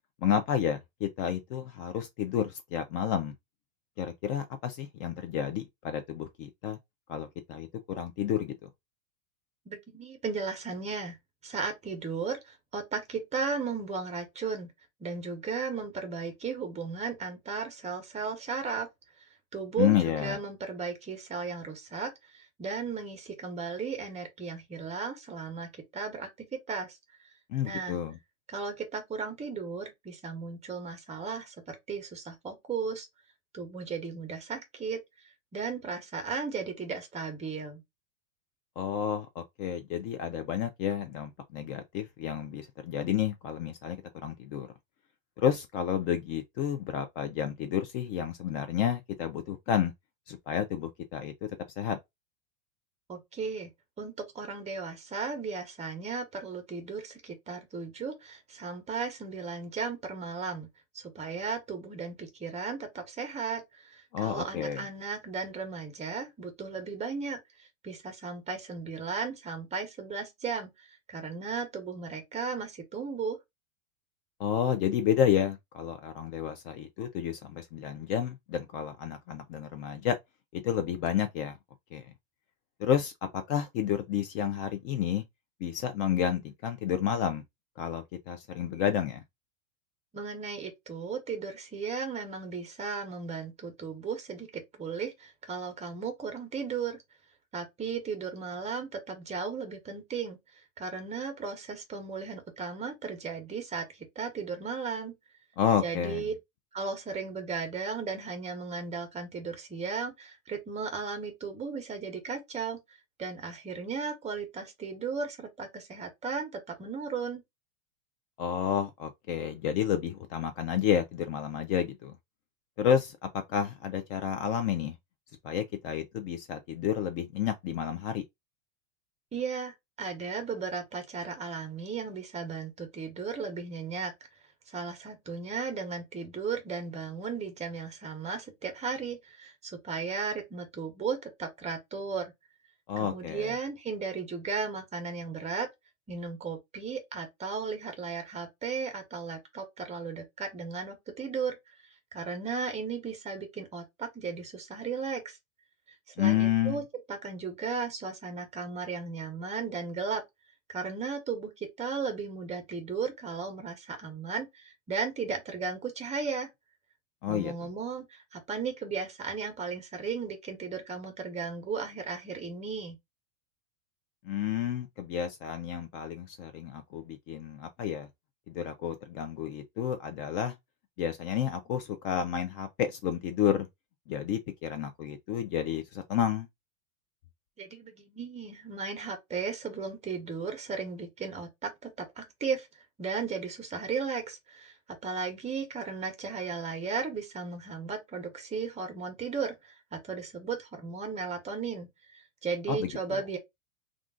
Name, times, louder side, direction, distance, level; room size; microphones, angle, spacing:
voice 1, 0.2-3.3 4.0-6.8 7.1-8.6 19.8-20.4 27.5-28.2 38.8-44.0 44.2-44.7 45.4-49.9 50.3-51.3 51.8-52.0 64.1-64.9 74.4-80.2 80.5-81.5 81.9-82.0 82.8-85.2 85.6-87.4 87.8-89.2 105.6-106.3 118.4-122.2 122.8-124.9 125.4-128.2 142.9-143.5 156.2-156.8 167.2-167.5 174.3-178.1 178.5-180.5 181.0-183.7 184.1-186.5 202.7-203.2, left 9 dB, 40° left, 0.4 m, -30 dB
voice 2, 9.7-11.2 11.4-14.7 15.0-18.9 19.5-27.0 27.6-28.0 28.5-33.1 33.5-35.0 35.5-37.8 53.1-53.7 54.0-60.7 60.9-67.4 67.8-73.4 90.1-97.0 97.5-100.4 100.8-105.2 105.8-106.3 106.7-112.8 113.2-117.4 129.3-134.1 134.7-142.3 143.0-145.7 146.1-151.6 152.1-155.4 156.1-156.8 157.1-160.2 160.7-166.5 167.3-173.0 187.6-192.7 193.0-194.7 195.0-203.4, right 5 dB, 15° right, 0.8 m, -35 dB
2.4 x 2.4 x 3.6 m
hypercardioid pair, 125°, 42 cm